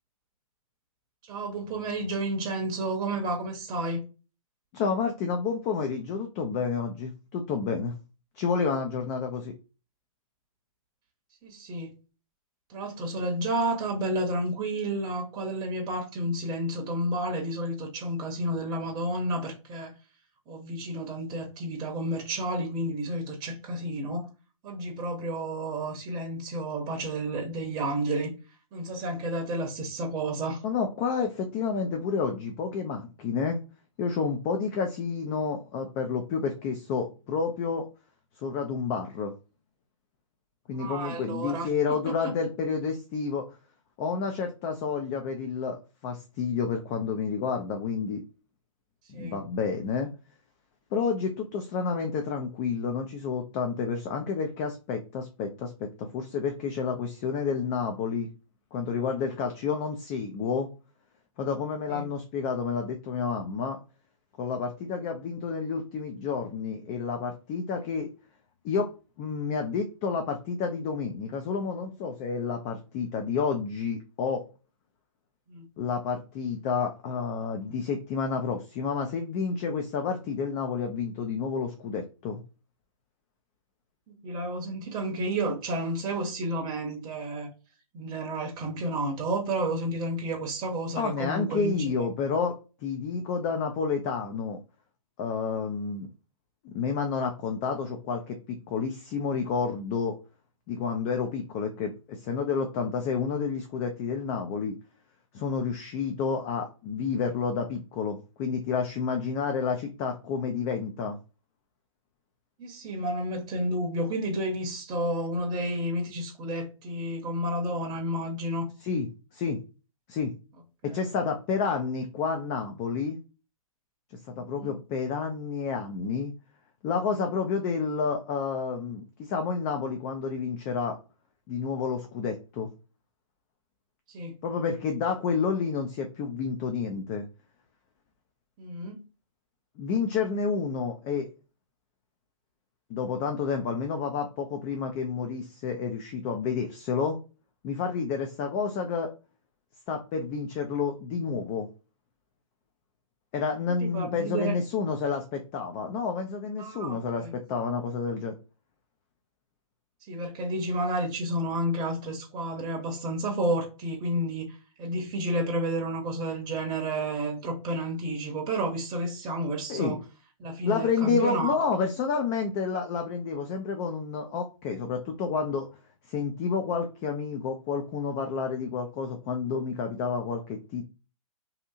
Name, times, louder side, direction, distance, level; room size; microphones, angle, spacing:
voice 1, 1.3-4.0 11.4-11.9 12.7-19.9 20.5-24.2 24.6-28.3 28.7-30.6 40.8-41.7 42.2-42.3 49.1-49.4 61.9-62.1 75.5-75.7 84.1-87.5 87.9-92.1 112.6-118.6 120.9-121.0 124.4-124.7 134.1-134.4 138.6-139.0 153.8-154.6 156.6-157.3 160.1-170.0 170.4-171.5, right 1 dB, 25° right, 0.7 m, -31 dB
voice 2, 4.7-7.9 8.4-9.6 30.6-33.6 34.0-37.9 38.4-39.3 40.7-43.4 44.0-48.2 49.1-50.1 50.9-58.3 58.7-60.7 61.4-63.8 64.4-68.1 68.6-68.9 69.2-74.4 75.8-82.4 90.9-92.6 92.8-94.6 95.2-96.1 96.6-100.2 100.7-104.8 105.3-111.2 118.8-119.6 120.1-120.3 120.8-123.2 124.3-126.3 126.8-131.0 131.5-132.7 134.4-137.3 139.8-141.3 142.9-147.2 147.6-149.1 149.9-151.7 153.3-158.4 169.7-170.0 170.6-175.7 176.1-180.8, left 5 dB, 25° left, 0.3 m, -30 dB
2.7 x 2.5 x 2.3 m
figure-of-eight pair, 125°, 18 cm